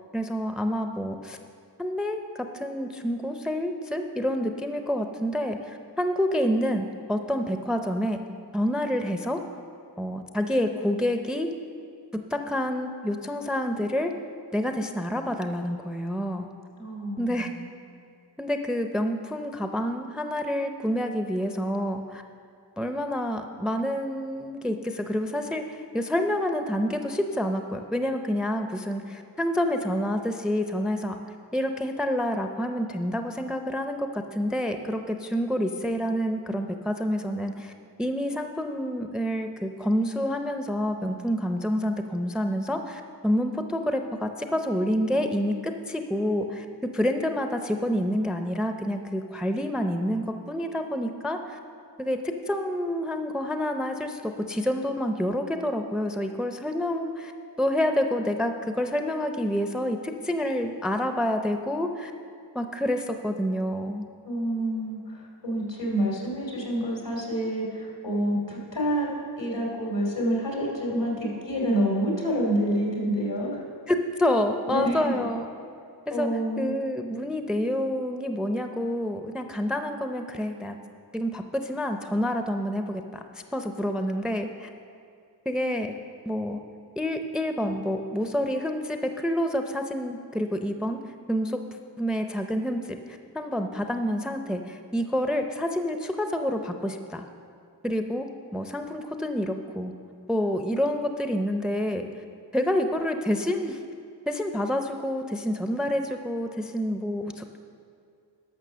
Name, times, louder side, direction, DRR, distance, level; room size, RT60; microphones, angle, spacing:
voice 1, 0.1-1.4 1.8-8.2 8.5-9.4 10.0-11.5 12.1-14.1 14.5-16.5 17.2-17.5 18.4-22.2 22.8-31.2 31.5-37.7 38.0-46.7 46.9-51.6 52.0-57.3 57.6-62.1 62.5-64.1 73.9-75.5 76.1-76.3 76.6-80.8 81.1-83.2 83.5-84.7 85.5-86.0 86.3-86.6 87.0-91.0 91.3-91.6 92.0-93.0 93.3-97.2 97.8-99.9 100.3-102.1 102.5-103.8 104.3-107.6, equal, ahead, 6 dB, 0.5 m, -28 dB
voice 2, 16.8-17.5 64.2-69.1 69.4-73.6 74.7-75.3 76.1-76.8, equal, 75° left, -2 dB, 2.7 m, -28 dB
11.0 x 5.9 x 6.9 m, 2.3 s
wide cardioid pair, 70°, 44 cm